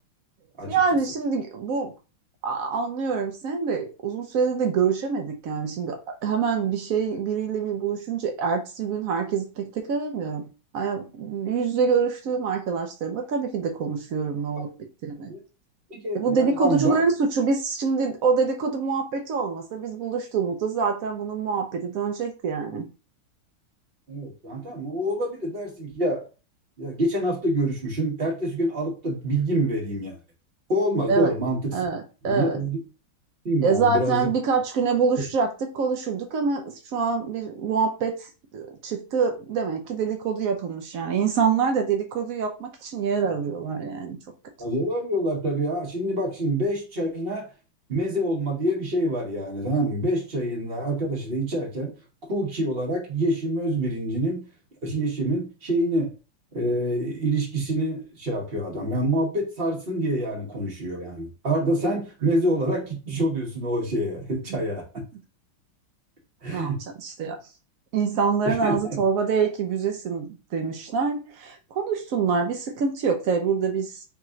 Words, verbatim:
Yani Açıkçası. şimdi bu a- anlıyorum seni de uzun süredir de görüşemedik yani şimdi hemen bir şey biriyle bir buluşunca ertesi gün herkesi tek tek aramıyorum. Yani yüz yüze görüştüğüm arkadaşlarımla tabii ki de konuşuyorum ne olup bittiğini. E, Peki Bu ne dedikoducuların olacak? suçu. Biz şimdi o dedikodu muhabbeti olmasa biz buluştuğumuzda zaten bunun muhabbeti dönecekti yani. Evet, yani tamam o olabilir dersin ki ya ya geçen hafta görüşmüşüm. Ertesi gün alıp da bilgi mi vereyim yani? O olmaz doğru Evet, mantıksız. evet, Yani evet. değil mi? E Yani zaten birazcık birkaç güne buluşacaktık, konuşurduk ama şu an bir muhabbet e, çıktı. Demek ki dedikodu yapılmış yani. İnsanlar da dedikodu yapmak için yer arıyorlar yani çok kötü. hazırlamıyorlar tabii ya. Şimdi bak şimdi beş çayına meze olma diye bir şey var yani tamam mı? Beş çayında arkadaşı da içerken cookie olarak Yeşim Özbirinci'nin Yeşim'in şeyini e, ilişkisini şey yapıyor adam. Yani muhabbet sarsın diye yani konuşuyor yani. Arada sen meze olarak gitmiş oluyorsun o şeye çaya. Ne yapacaksın işte ya. İnsanların ağzı torba değil ki büzesin demişler. Konuşsunlar bir sıkıntı yok. Tabii burada biz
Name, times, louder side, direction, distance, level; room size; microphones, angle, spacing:
voice 1, 0.7-1.9 2.4-10.5 10.7-14.7 15.0-15.3 16.1-22.9 31.1-31.3 31.7-32.6 33.6-38.3 38.5-44.2 64.5-64.6 66.5-66.7 67.0-67.4 67.9-74.0, right 5 dB, 85° right, 0.7 m, -25 dB
voice 2, 15.9-17.0 24.1-26.2 26.8-30.1 30.7-31.7 32.2-32.8 33.4-34.3 44.6-47.5 47.9-51.9 52.3-54.4 54.8-56.1 56.5-65.0 66.4-66.8 68.4-69.0, right 1 dB, 30° right, 1.4 m, -26 dB
3.5 x 3.1 x 3.7 m
omnidirectional pair, 2.2 m